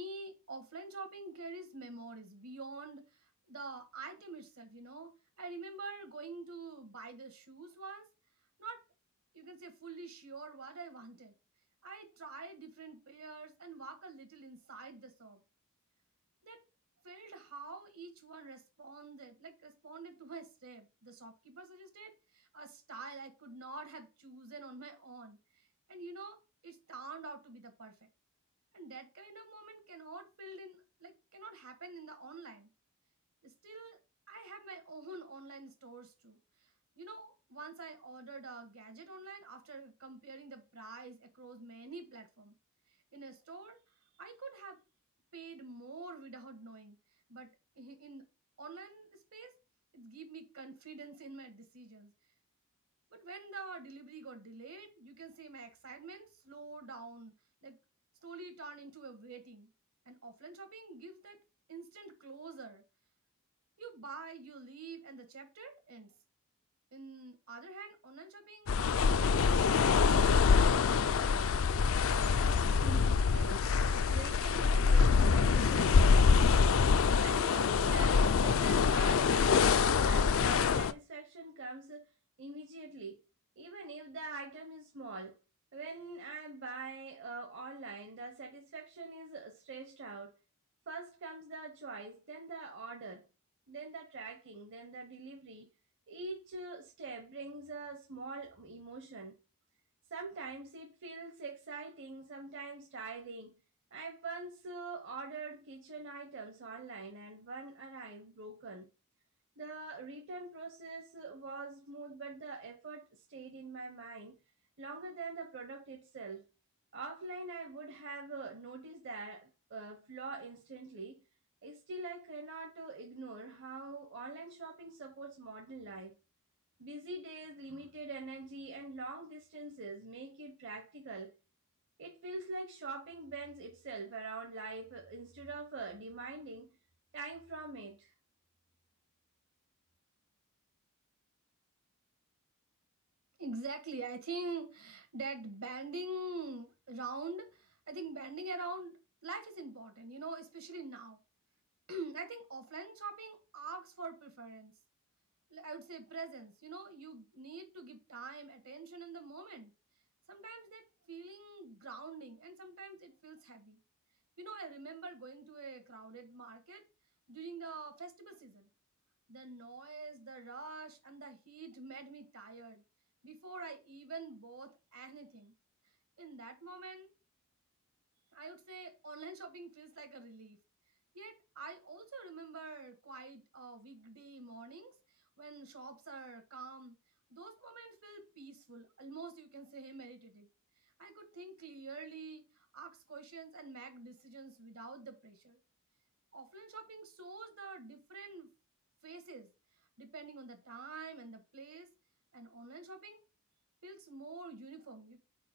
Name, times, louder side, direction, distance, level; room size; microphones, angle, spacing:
voice 1, 0.0-5.1 5.4-8.1 8.6-8.8 9.3-11.3 11.8-15.4 16.4-16.6 17.0-26.4 26.6-28.1 28.7-32.7 33.4-34.0 34.3-36.7 37.0-42.5 43.1-43.8 44.2-44.8 45.3-47.0 47.3-47.5 47.7-48.3 48.6-49.5 49.9-52.1 53.1-57.3 57.6-57.8 58.2-59.7 60.0-61.4 61.7-62.8 63.8-66.1 66.9-70.5 143.4-151.2 151.9-154.7 155.5-159.7 160.3-163.8 164.4-166.8 167.3-168.7 169.3-172.8 173.2-175.5 176.2-177.1 178.3-180.6 181.1-184.9 185.4-186.9 187.3-190.5 191.0-195.6 196.3-198.5 199.0-199.5 200.0-201.9 202.3-203.2 203.8-205.2, right 3 dB, 75° right, 1.7 m, -47 dB
sound 1, 68.7-80.9, left 5 dB, 60° left, 0.4 m, -26 dB
voice 2, 72.7-76.9 77.2-82.1 82.4-83.2 83.6-85.4 85.7-90.4 90.9-93.3 93.7-95.7 96.1-99.4 100.1-103.5 103.9-108.9 109.6-114.4 114.8-116.5 116.9-121.2 121.6-126.2 126.8-131.3 132.0-136.7 137.1-138.1, right 3 dB, 55° right, 0.9 m, -44 dB
4.6 x 4.5 x 5.6 m
head